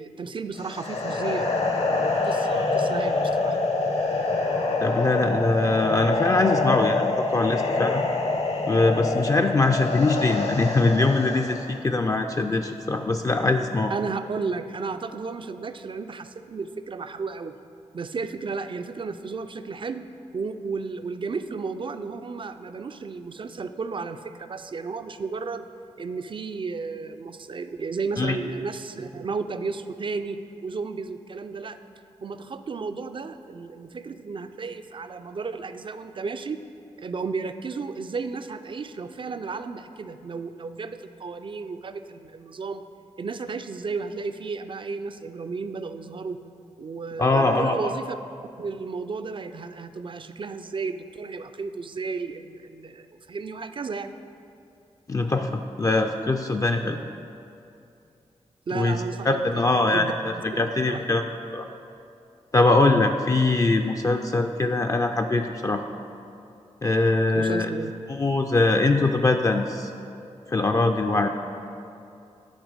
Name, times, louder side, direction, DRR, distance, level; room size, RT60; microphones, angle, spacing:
voice 1, 0.0-3.6 13.9-17.6 17.9-20.1 20.3-25.7 26.0-31.8 32.2-36.6 37.0-42.8 43.2-46.4 46.8-48.2 48.6-54.1 58.7-59.4 59.9-60.1 60.5-61.0 67.3-67.9, right 4 dB, 40° right, 9 dB, 0.4 m, -33 dB
sound 1, 0.6-11.7, left 3 dB, 60° left, 0.8 m, -26 dB
voice 2, 4.8-7.1 7.3-8.0 8.7-13.9 28.2-28.4 47.2-47.9 55.1-57.0 58.7-59.0 59.3-61.2 61.5-61.7 62.5-65.8 66.8-67.7 68.1-69.9 70.5-71.3, left 2 dB, 25° left, 4 dB, 0.3 m, -22 dB
7.9 x 3.6 x 5.1 m, 2.6 s
cardioid pair, 45°, 12 cm